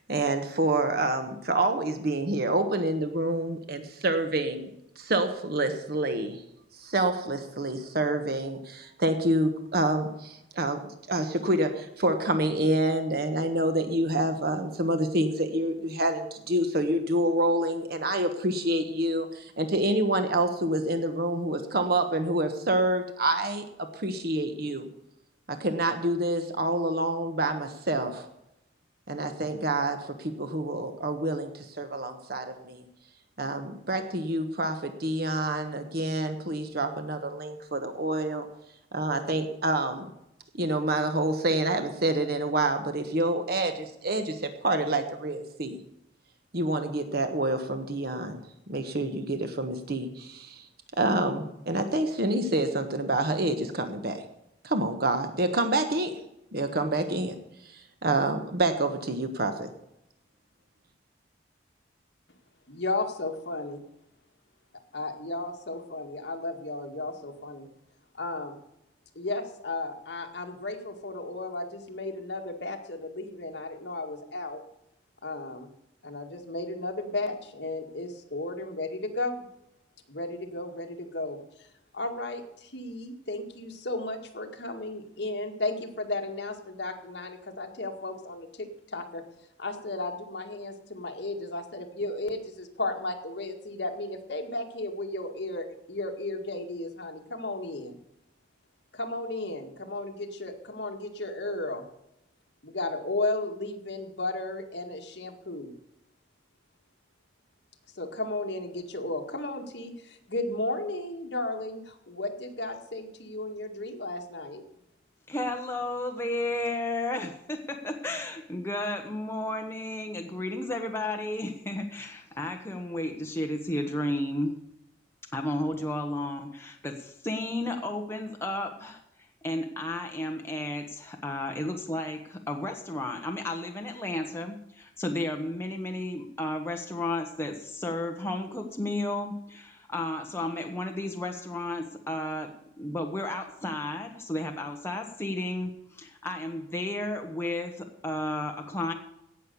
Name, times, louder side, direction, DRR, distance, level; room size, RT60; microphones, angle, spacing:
voice 1, 0.1-4.7 5.0-6.4 6.8-10.8 11.1-24.9 25.5-28.3 29.1-32.9 33.4-38.5 38.9-40.1 40.5-45.8 46.5-50.7 51.0-54.2 54.6-56.1 56.5-57.4 57.7-59.7, right 1 dB, 55° right, 8 dB, 1.2 m, -27 dB
voice 2, 62.7-63.8 64.9-67.7 68.1-68.6 69.2-74.6 75.2-75.7 76.0-79.5 80.1-81.4 81.9-88.7 88.9-89.2 89.6-98.0 98.9-101.8 102.6-105.7 108.0-114.6, left 2 dB, 60° left, 3 dB, 2.0 m, -34 dB
voice 3, 115.3-124.6 125.3-129.0 129.4-148.9, left 1 dB, 15° left, 3 dB, 1.1 m, -33 dB
17.0 x 6.6 x 6.9 m, 0.82 s
head